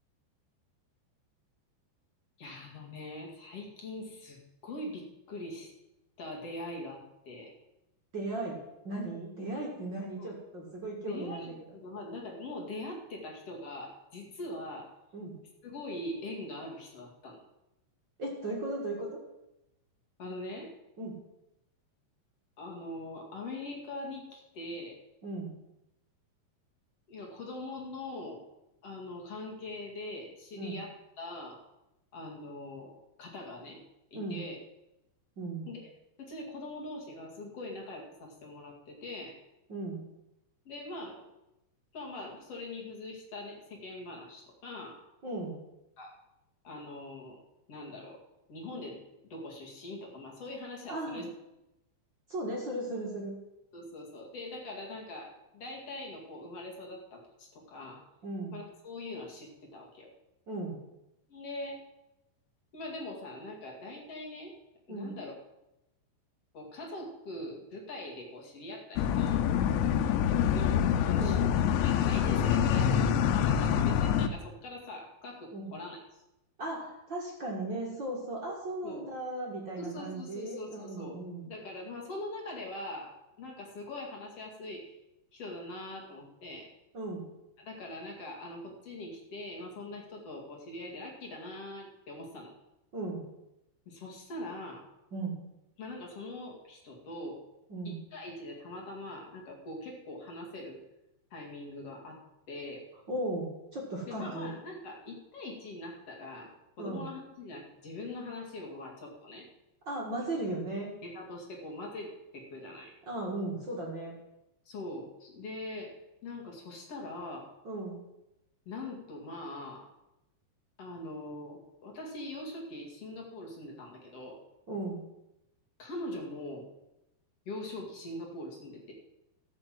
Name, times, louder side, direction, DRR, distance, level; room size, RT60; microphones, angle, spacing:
voice 1, 2.4-5.7 6.2-7.5 10.1-10.3 11.1-14.9 15.6-17.4 20.2-20.7 22.6-25.0 27.1-28.4 28.8-31.6 32.1-33.8 34.1-34.6 35.7-35.9 36.2-39.4 40.7-41.2 41.9-45.0 46.0-46.1 46.6-47.4 47.7-48.2 48.5-51.3 53.7-58.0 58.5-60.1 61.3-61.8 62.7-64.5 64.9-65.4 66.5-69.5 70.1-70.2 70.5-71.4 71.8-73.1 73.4-76.2 78.8-79.1 79.8-81.2 81.5-85.0 85.3-86.7 87.6-92.5 93.9-94.9 95.8-97.4 97.8-100.8 101.3-102.2 102.5-102.9 104.1-109.5 111.0-112.9 114.7-115.9 116.2-117.5 118.7-119.9 120.8-124.4 125.8-126.7 127.5-128.9, left 2 dB, 45° left, 0 dB, 2.4 m, -42 dB
voice 2, 8.1-11.5 15.1-15.4 18.2-19.1 21.0-21.2 25.2-25.5 30.6-30.8 34.1-34.4 35.4-35.7 39.7-40.0 45.2-45.6 50.9-51.2 52.3-53.4 58.2-58.6 60.5-60.8 64.9-65.1 71.2-71.5 75.5-75.7 76.6-81.5 86.9-87.2 92.9-93.3 95.1-95.4 97.7-98.0 103.1-104.5 106.8-107.1 109.8-110.9 113.0-114.1 117.6-118.0 124.7-125.0, right 2 dB, 45° right, -3 dB, 1.5 m, -36 dB
sound 1, 69.0-74.3, left 8 dB, 85° left, 3.1 m, -26 dB
13.0 x 6.8 x 7.6 m, 0.91 s
omnidirectional pair, 5.3 m